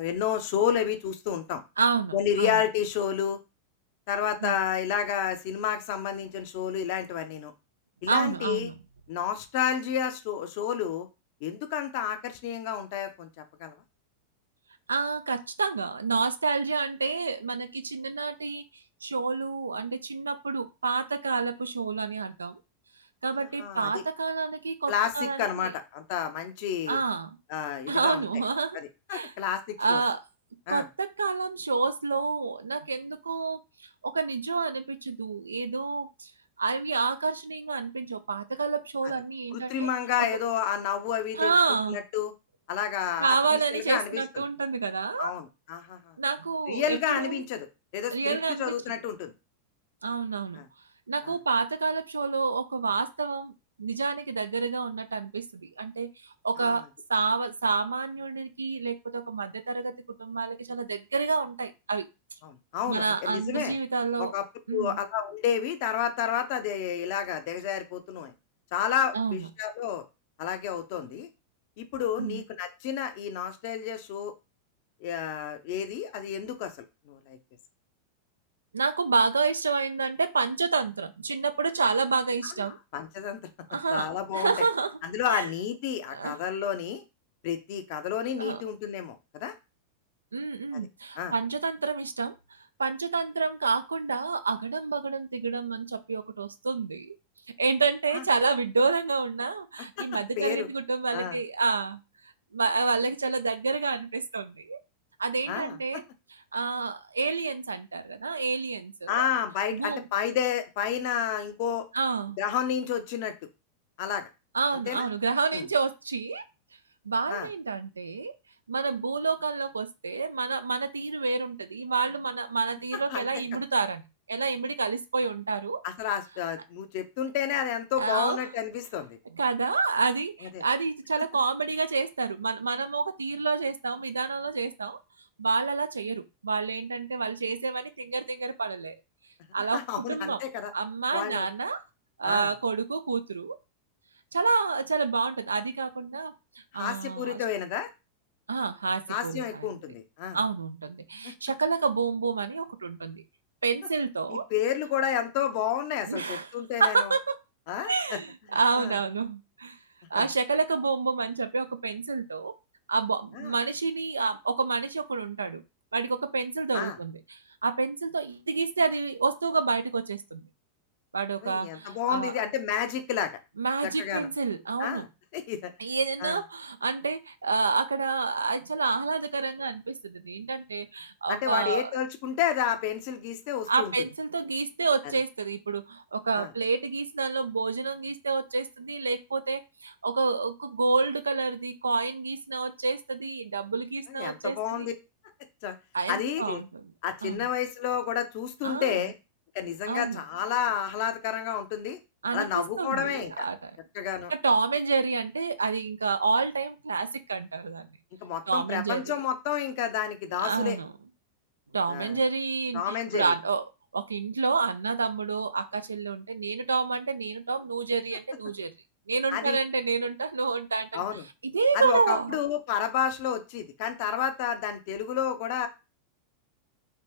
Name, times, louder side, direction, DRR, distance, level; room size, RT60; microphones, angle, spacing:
voice 1, 0.0-1.6 2.1-3.4 4.1-7.5 8.0-8.7 9.1-11.1 11.4-13.3 13.6-13.7 23.6-24.0 24.9-27.0 27.5-28.3 28.7-30.0 30.7-30.8 39.5-41.5 41.9-42.3 42.7-43.4 43.7-44.2 45.2-46.1 46.7-47.7 47.9-49.3 50.6-50.7 51.2-51.3 56.6-56.8 62.4-63.8 64.2-64.4 64.7-68.3 68.7-70.1 70.4-71.3 71.8-74.3 75.0-76.7 77.1-77.4 82.7-83.4 83.9-84.5 85.0-87.0 87.4-89.5 90.7-90.9 91.2-91.3 98.1-98.2 100.0-100.1 100.4-100.7 101.1-101.4 105.5-105.8 109.1-111.9 112.4-113.3 114.0-114.3 114.9-115.1 115.5-115.7 117.3-117.5 123.1-123.4 125.8-129.2 130.5-130.6 139.7-140.7 141.1-141.5 142.2-142.5 146.7-147.9 149.1-150.4 151.2-151.3 154.3-157.1 157.7-158.2 158.8-158.9 160.2-160.3 163.4-163.5 166.7-167.0 171.4-173.3 173.8-174.3 174.8-175.1 175.3-175.7 176.2-176.4 181.3-183.9 186.4-186.5 194.1-194.9 195.6-195.8 196.1-196.6 197.0-199.1 199.5-202.0 202.3-203.4 203.9-204.3 208.2-210.8 211.9-212.2 212.7-213.3 219.3-219.6 220.9-221.2 221.7-225.7, left 9 dB, 50° left, 8 dB, 0.6 m, -30 dB
voice 2, 1.8-2.6 4.4-4.6 8.1-8.7 14.9-18.6 19.0-22.6 23.2-25.7 26.9-27.3 27.9-28.8 29.1-29.3 29.8-30.2 30.7-33.6 34.0-36.3 36.6-39.9 41.3-42.0 43.2-45.3 46.2-47.4 48.1-48.6 50.0-50.6 51.1-53.5 53.8-56.1 56.4-56.8 57.1-59.9 60.2-62.1 62.9-64.3 64.7-65.0 69.1-69.5 72.2-72.4 78.7-82.8 83.7-84.1 84.3-85.0 85.3-85.5 86.1-86.4 88.4-88.6 90.3-92.3 92.8-97.2 97.6-102.0 102.5-104.8 105.2-106.0 106.5-109.3 109.7-110.0 111.9-112.4 114.5-116.4 117.1-118.3 118.7-124.0 124.3-125.8 128.0-128.4 129.3-135.0 135.4-139.0 139.5-140.4 140.7-141.8 142.2-143.6 144.3-146.3 146.7-147.4 148.5-149.8 150.3-153.2 153.6-154.5 156.1-156.5 156.8-157.4 157.8-159.8 160.1-162.5 162.9-165.6 165.9-170.4 171.1-172.3 173.6-175.0 175.8-181.9 183.7-194.9 195.9-196.8 197.2-197.5 198.6-199.1 199.9-200.2 202.2-203.8 204.3-207.9 208.5-209.2 210.4-210.9 211.7-213.6 213.9-218.7 219.1-221.0 221.5-222.4, right 4 dB, 75° right, 11 dB, 0.3 m, -28 dB
3.3 x 2.9 x 2.9 m, 0.27 s
figure-of-eight pair, 90°, 0 cm